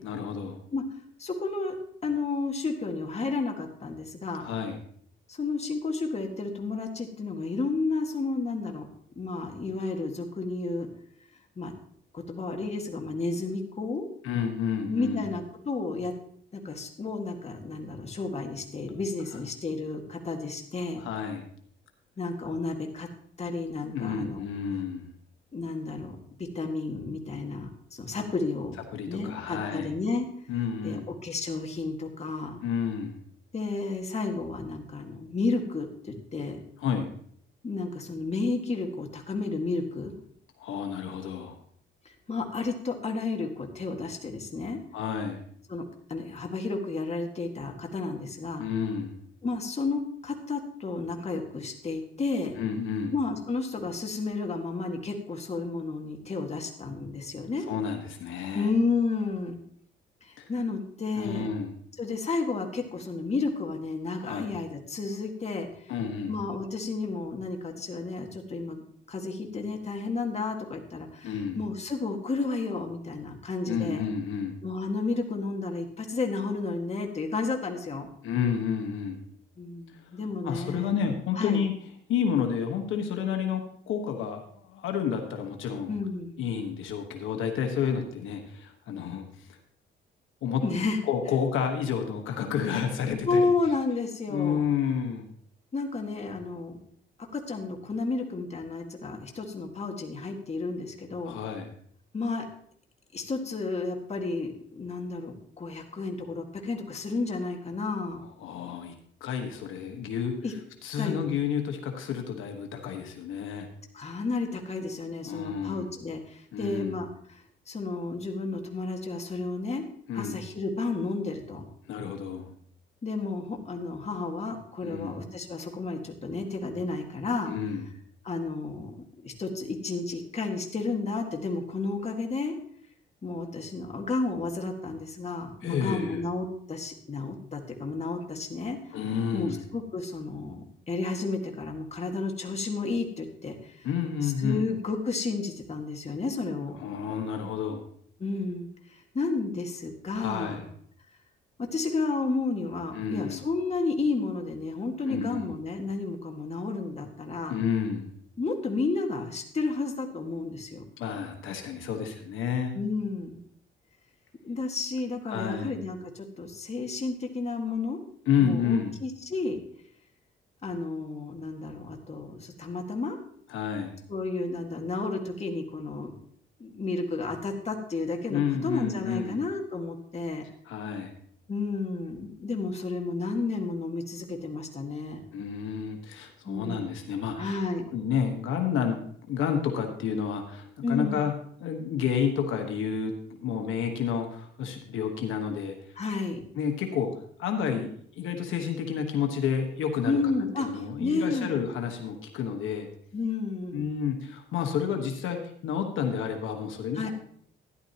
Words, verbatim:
なるほど。ま、そこの、あの、宗教には入らなかったんですが、はい。その新興宗教をやってる友達っていうのがいろんなそのなんだろう、まあ、いわゆる俗に言う、まあ、言葉悪いですが、ま、ネズミ講うんうんうみたいなん。ことをやなんか、しもうなんか、なんだろう、商売にしている、ビジネスにしている方でして、はい。なんかお鍋買ったり、なんうんうかあの、ん。なんだろう、ビタミンみたいな、そのサプリサプリとか、をね、買ったりはい。ね、うんうで、おん。化粧品とか、うん。で、最後はなんかあの、ミルクって言って、はい。なんかその免疫力を高めるミルク、ああ、なるほど。まあ、ありとあらゆるこう手を出してですね、はい。その、あの、幅広くやられていた方なんですうが、ん。まあ、その方と仲良くしていうんうて、まあ、ん。その人が勧めるがままに結構そういうものに手を出したんですよね。そうなんですうーね。ん。なのうで、ん。それで最後は結構そのミルクはね、長はい。い間続いて、うんうまあ、ん。私にも何か私がね、ちょっと今風邪ひいてね、大変なんだとか言ったら、うん。もうすぐ送るわよみたいな感うんうんうじで、ん。もうあのミルク飲んだら一発で治るのにねっていう感じだったんですよ。うんうんうん。うん、でもま、それがねね、ほんとはい。にいいもので、ほんとにそれなりの効果があるんだったらもちろんうん。いいんでしょうけど、大体そういうのってね、あの、おもこう、ね。高価以上の価格がされてたり、そうなんですうーよ。ん。なんかね、あの、赤ちゃんの粉ミルクみたいなやつが一つのパウチに入っているんですけど、はい。まあ、一つやっぱりなんだろう、ごひゃくえんとかろっぴゃくえんとかするんじゃないかな。ああ、いっかいそれ、牛普1通の回牛乳と比較するとだいぶ高いですよね。かなり高いですよね、うーそのパウチん。で。うで、ん。ま、その自分の友達はそれをね、朝うん。昼晩飲んでると。なるほど。でも、ほあの、母はこれはうん。私はそこまでちょっとね、手が出ないかうら、ん。あの、一ついちにちいっかいにしてるんだって、でもこのおかげで、もう私のあ、癌を患ったんですが、ま、癌もええ。治ったし治ったっていうか、ま、治ったしね、うーもうすごん。くその、やり始めてからもう体の調子もいいって言って、うんうんうすん。ごく信じてたんですよね、それを。ああ、なるほど。うん。なんですが、はい。私が思うにうは、いや、そん。んなにいいものでね、ほんとうんうに癌もん。ね、何もかも治るんだったうら、ん。もっとみんなが知ってるはずだと思うんですよ。まあ、確かにそうですようね。ん。だし、だからやはりはい。なんかちょっと精神的なものうんうも大きいん。し、あの、なんだろう、あと、そ、たまたま、はい。そういうなんだ、治る時にこのミルクが当たったっていうだけのことうんうんなんじゃないかうん。なと思って。はい。うん、でもそれも何年も飲み続けてましたね。うーん、そうなんうん。ですね。ま、はい。特にね、癌なん癌とかっていうのは、なかなうん。か、ん、原因とか理由も免疫のしゅ病気なので、はい。ね、結構案外、意外と精神的な気持ちで良くなる方っうん、ていうのもあ、いらっしゃるね。話も聞くので、うん。うーん、まあ、それが実際治ったんであれば、もうそれではい。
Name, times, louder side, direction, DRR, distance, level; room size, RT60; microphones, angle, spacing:
voice 1, 0.0-0.6 4.3-4.8 14.2-15.3 18.9-19.0 21.0-21.5 23.8-25.1 28.9-29.9 30.5-31.0 32.6-33.2 36.8-37.1 40.6-41.5 44.9-45.4 48.6-49.2 52.6-53.1 57.7-58.7 60.4-60.5 61.1-61.7 64.2-64.5 65.9-66.4 71.2-71.6 73.7-74.6 78.2-79.2 80.4-81.7 82.1-86.0 86.4-89.5 90.4-90.6 91.1-93.5 94.3-95.3 101.3-101.7 108.4-108.9 109.2-110.4 110.8-113.7 115.2-115.9 116.5-117.0 120.1-120.4 121.9-122.5 124.8-125.2 127.5-127.8 135.6-136.2 138.9-139.7 143.8-144.6 146.8-147.8 150.1-150.6 152.9-153.4 155.1-155.5 157.5-158.1 161.0-162.8 165.3-165.8 168.3-169.0 173.5-174.0 178.3-179.4 180.6-181.1 185.3-187.6 187.9-189.0 189.3-191.3 191.6-195.8 196.5-197.1 197.4-200.2 200.6-202.9 203.7-207.1, left 7 dB, 80° left, 4 dB, 1.3 m, -30 dB
voice 2, 1.2-1.7 2.0-4.5 5.3-8.9 9.2-10.9 11.6-11.7 12.1-14.1 14.9-16.1 16.5-21.0 22.2-23.1 23.4-24.4 25.5-26.2 26.5-28.8 29.1-30.3 30.8-32.6 33.5-36.6 37.6-40.2 42.1-44.8 45.7-48.7 49.4-52.6 53.1-57.7 58.5-59.6 60.2-61.5 62.0-65.7 66.3-74.0 74.6-78.1 79.6-81.6 85.9-86.3 90.6-91.0 93.2-94.6 95.7-96.8 97.3-101.3 102.1-102.5 103.1-108.3 110.4-110.5 111.0-111.2 113.9-119.8 120.1-121.7 123.0-127.5 128.2-129.0 129.2-132.5 133.2-138.8 139.3-143.9 144.2-146.8 148.2-150.6 151.6-157.5 158.4-160.8 162.7-163.4 164.4-168.0 168.4-169.6 170.6-173.2 174.1-176.2 176.6-180.4 181.5-185.2 186.5-186.8 187.3-187.9 190.8-191.2 196.0-196.4 200.1-201.6 203.1-203.9 206.9-207.1, left 3 dB, 35° left, 3 dB, 1.8 m, -32 dB
12.5 x 11.0 x 2.9 m, 0.62 s
cardioid pair, 90°, 20 cm